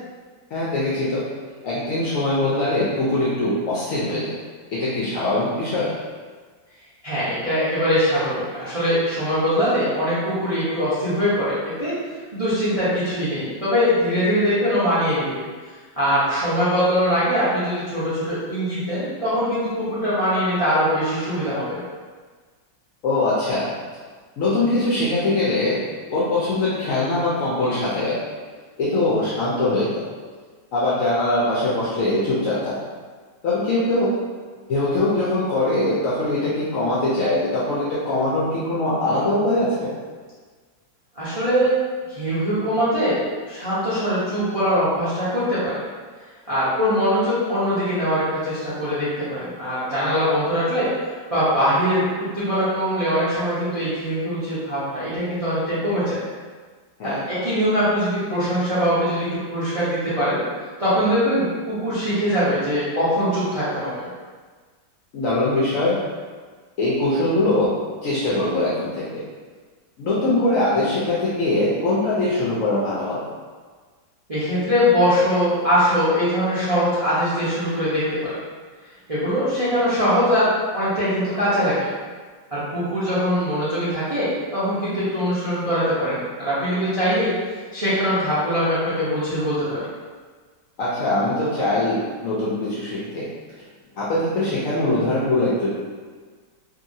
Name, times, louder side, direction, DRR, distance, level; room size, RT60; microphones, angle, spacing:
voice 1, 0.5-1.2 1.6-4.4 4.7-5.9 23.0-23.7 24.4-25.8 26.1-28.1 28.8-30.0 30.7-32.7 33.4-34.1 34.7-39.9 57.0-57.2 65.1-66.0 66.8-67.7 68.0-69.0 70.0-73.2 90.8-93.2 94.0-95.7, left 2 dB, 70° left, -8 dB, 0.8 m, -22 dB
voice 2, 7.0-11.9 12.3-15.4 16.0-21.8 41.2-41.7 42.1-43.2 43.5-45.8 46.5-56.2 57.0-60.4 60.8-63.9 74.3-78.3 79.1-80.5 80.7-81.9 82.5-87.3 87.7-89.8, equal, 55° right, -12 dB, 0.3 m, -22 dB
2.8 x 2.7 x 2.6 m, 1.5 s
omnidirectional pair, 1.9 m